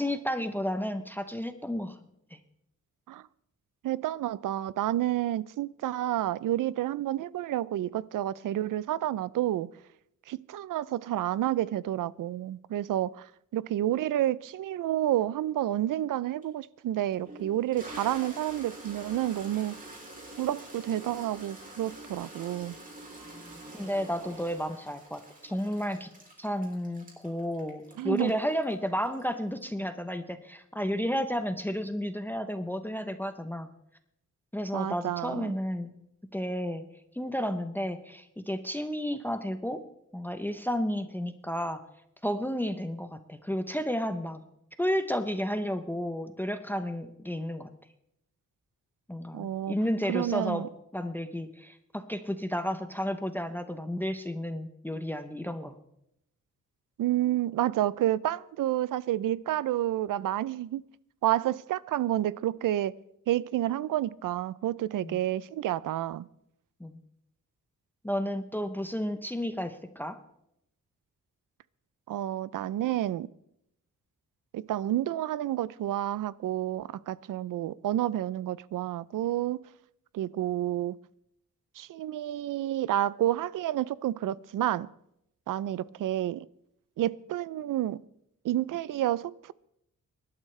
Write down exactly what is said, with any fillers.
했다기보다는 자주 했던 것 같아. 대단하다. 나는 진짜 요리를 한번 해보려고 이것저것 재료를 사다 놔도 귀찮아서 잘 안 하게 되더라고. 그래서 이렇게 요리를 취미로 한번 언젠가는 해보고 싶은데 이렇게 요리를 잘하는 사람들 보면은 너무 부럽고 대단하고 그렇더라고. 근데 나도 너의 마음 잘 알 것 같아. 정말 귀찮고 요리를 하려면 이제 마음가짐도 중요하잖아. 이제 아 요리해야지 하면 재료 준비도 해야 되고 뭐도 해야 되고 하잖아. 그래서 나도 맞아. 처음에는 그게 힘들었는데 이게 취미가 되고 뭔가 일상이 되니까 적응이 된 것 같아. 그리고 최대한 막 효율적이게 하려고 노력하는 게 있는 것 같아. 뭔가 어, 있는 재료 그러면 써서 만들기, 밖에 굳이 나가서 장을 보지 않아도 만들 수 있는 요리하기 이런 거. 음, 맞아. 그 빵도 사실 밀가루가 많이 와서 시작한 건데 그렇게 베이킹을 한 거니까 그것도 음, 되게 신기하다. 음. 너는 또 무슨 취미가 있을까? 어, 나는 일단 운동하는 거 좋아하고 아까처럼 뭐 언어 배우는 거 좋아하고 그리고 취미라고 하기에는 조금 그렇지만 나는 이렇게 예쁜 인테리어 소품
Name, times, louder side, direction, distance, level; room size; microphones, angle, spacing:
voice 1, 0.0-2.0 2.3-2.4 23.7-26.1 26.4-33.7 34.5-35.9 36.3-36.8 37.1-39.8 40.1-41.8 42.2-44.4 44.8-47.7 49.1-50.7 50.9-55.8 65.0-65.2 66.8-67.0 68.0-70.2, equal, 5° left, 0.7 m, -32 dB
voice 2, 3.8-9.7 10.3-13.3 13.5-19.7 20.4-22.8 28.0-28.3 34.7-35.6 49.3-49.8 50.1-50.7 57.0-60.8 61.2-62.9 63.3-66.3 72.1-73.3 74.5-79.6 80.1-80.9 81.8-84.9 85.5-86.5 87.0-88.0 88.4-89.5, right 13 dB, 80° right, 0.5 m, -29 dB
Toilet flush, 16.4-16.5 17.1-29.6, right 1 dB, 25° right, 3.5 m, -46 dB
25.0 x 12.0 x 3.3 m
wide cardioid pair, 150°, 31 cm